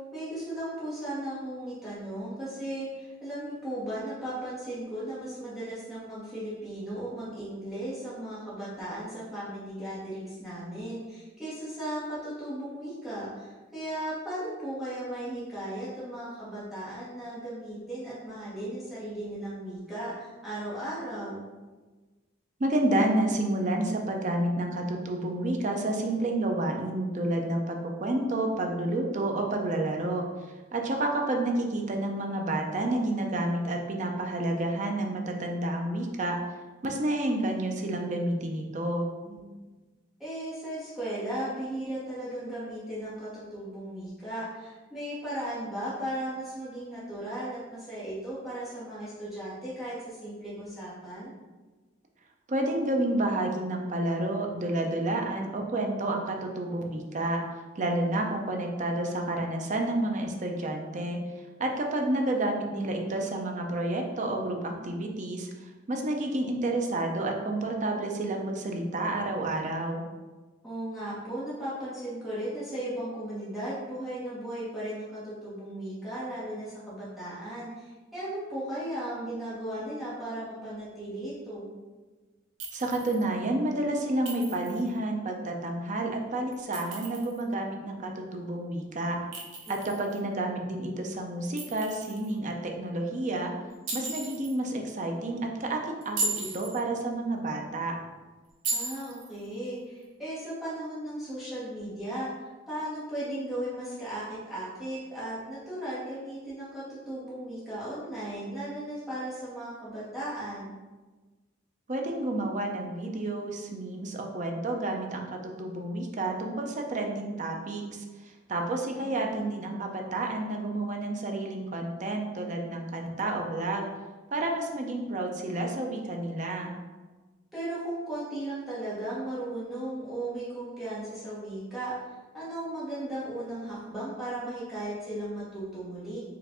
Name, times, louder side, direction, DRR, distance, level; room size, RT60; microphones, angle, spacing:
voice 1, 0.1-21.4 39.2-39.5 40.2-51.3 64.7-65.0 70.6-81.7 89.7-89.8 98.7-110.7 119.2-119.5 127.5-131.9 132.3-136.2, right 1 dB, ahead, -11 dB, 1.2 m, -36 dB
voice 2, 22.6-30.2 30.7-36.4 36.8-39.1 52.5-57.4 57.8-61.2 61.6-70.0 82.7-89.2 89.7-93.5 93.9-98.0 111.9-123.9 124.3-126.7, right 1 dB, 35° right, 2 dB, 0.5 m, -30 dB
Chink clink, 82.6-83.2 84.3-84.9 86.5-87.4 89.3-90.2 91.6-92.3 93.9-94.6 96.0-96.8 98.6-99.3, right 2 dB, 60° right, 0.9 m, -35 dB
4.7 x 2.6 x 3.6 m, 1.3 s
head